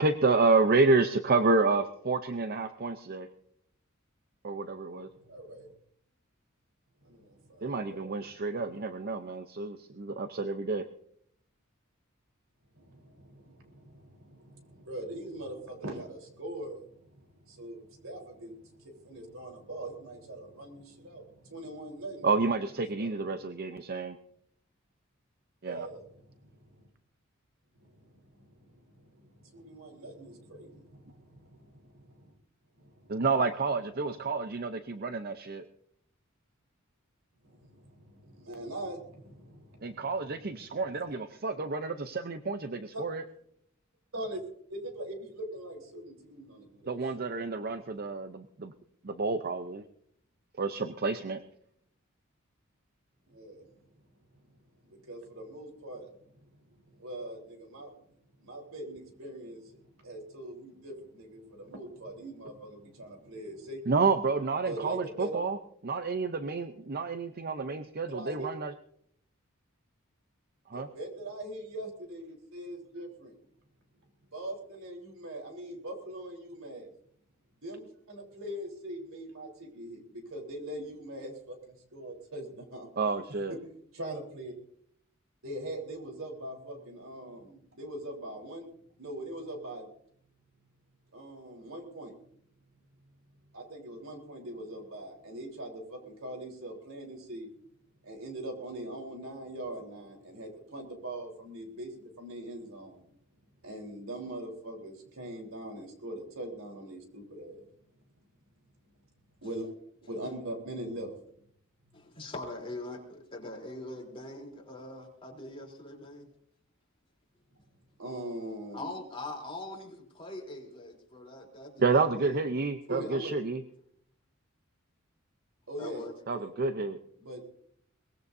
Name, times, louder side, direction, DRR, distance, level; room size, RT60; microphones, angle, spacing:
voice 1, 0.0-3.3 4.4-5.1 7.6-10.9 22.2-24.2 25.6-25.9 33.1-35.6 39.8-43.2 46.9-48.7 49.0-49.8 50.6-51.4 63.9-65.6 65.8-68.7 70.7-70.9 83.0-83.6 121.8-123.6 126.3-127.0, right 3 dB, 50° right, 9 dB, 0.7 m, -29 dB
voice 2, 5.2-5.7 7.0-8.1 12.7-22.3 23.0-23.2 25.6-26.9 27.8-32.3 32.8-33.2 37.4-40.1 40.6-40.8 41.0-41.1 42.9-43.0 44.1-44.4 44.7-47.0 53.3-54.0 54.4-57.9 58.4-63.8 64.6-65.4 68.1-68.5 70.7-73.4 74.3-76.9 77.6-82.9 83.9-84.5 85.4-88.7 89.0-89.9 91.1-92.1 93.5-97.5 98.0-103.1 103.6-107.7 109.4-109.7 110.0-111.1 117.5-117.6 118.0-118.9 122.9-123.3 125.7-126.1 126.4-126.5 127.2-127.4, right 1 dB, 75° right, 1 dB, 3.9 m, -42 dB
voice 3, 111.9-116.3 118.7-121.8 122.2-122.4 125.8-126.1, left 2 dB, 25° left, 0 dB, 3.6 m, -42 dB
22.5 x 20.0 x 2.7 m, 0.67 s
head